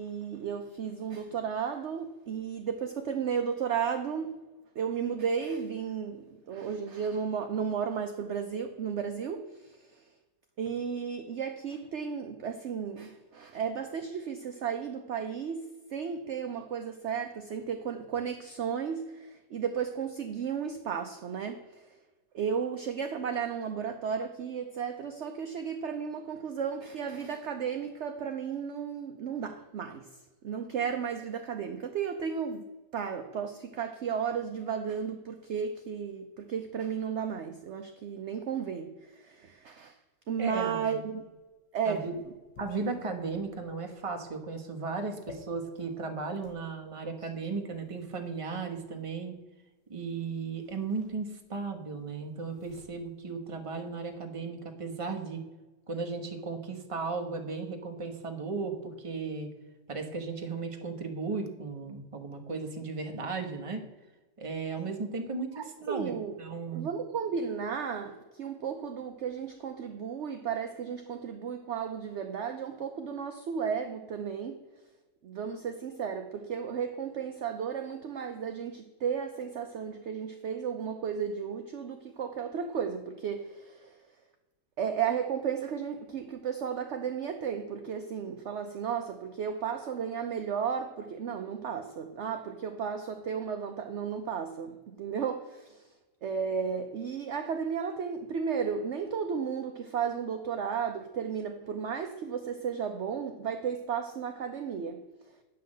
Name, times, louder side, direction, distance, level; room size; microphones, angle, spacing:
voice 1, 0.0-4.4 4.8-10.0 10.6-21.8 22.3-30.1 30.4-32.6 32.9-40.0 40.3-41.3 41.7-42.1 65.5-66.4 66.7-74.6 75.2-84.0 84.8-95.9 96.2-105.0, right 7 dB, 60° right, 0.8 m, -34 dB
voice 2, 40.4-40.9 41.9-42.2 42.6-49.4 49.9-55.4 55.9-59.5 59.9-63.9 64.4-66.9, right 4 dB, 20° right, 1.0 m, -36 dB
sound 1, 41.3-46.6 47.5-48.9 50.1-50.2 50.5-51.7 51.9-54.2, left 5 dB, 85° left, 2.1 m, -55 dB
9.3 x 5.8 x 7.6 m
omnidirectional pair, 1.9 m